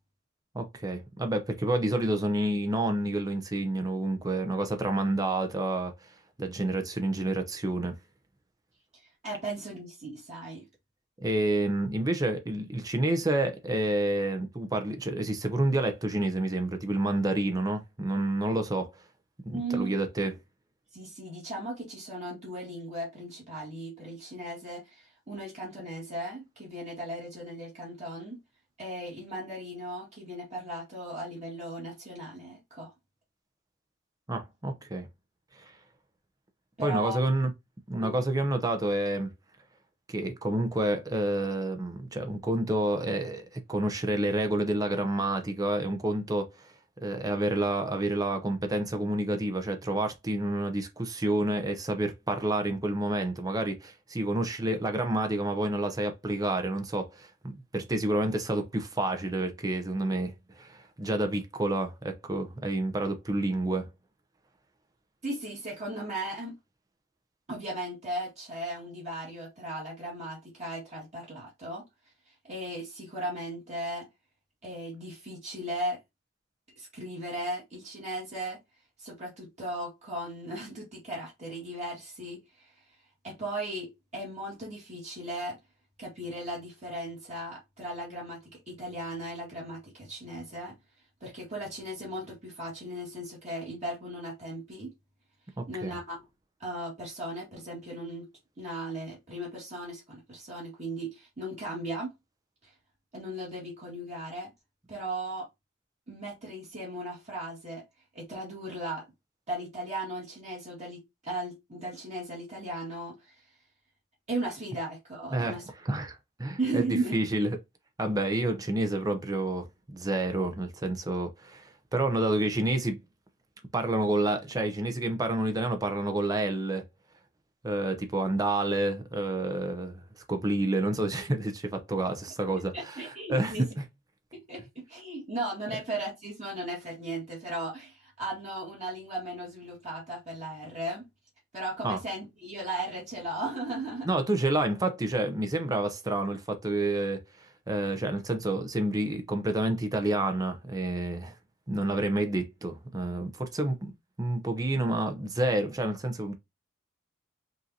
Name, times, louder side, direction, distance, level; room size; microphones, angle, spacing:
voice 1, 0.5-5.9 6.4-8.0 11.2-18.9 19.5-20.4 34.3-35.1 35.6-35.7 36.8-37.5 37.9-39.3 40.1-46.7 47.0-63.9 95.6-96.0 115.3-115.6 115.8-117.6 118.0-123.0 123.7-126.8 127.6-130.0 130.3-133.0 133.3-133.6 141.8-142.0 144.0-151.3 151.7-153.9 154.2-156.3, right 1 dB, 20° right, 0.6 m, -29 dB
voice 2, 9.2-10.7 19.5-19.9 20.9-28.4 28.8-32.9 36.8-37.2 38.0-38.2 65.2-66.5 67.5-71.8 72.4-74.1 74.6-76.0 76.8-78.6 79.0-82.7 83.2-85.6 86.0-90.7 91.2-94.9 95.7-96.2 96.6-98.3 98.6-102.1 103.1-104.5 104.9-105.5 106.1-107.8 108.1-109.0 109.5-113.3 114.3-115.7 116.6-117.2 132.7-133.7 134.3-141.1 141.5-144.1, right 1 dB, 35° right, 1.9 m, -36 dB
5.4 x 2.7 x 2.7 m
head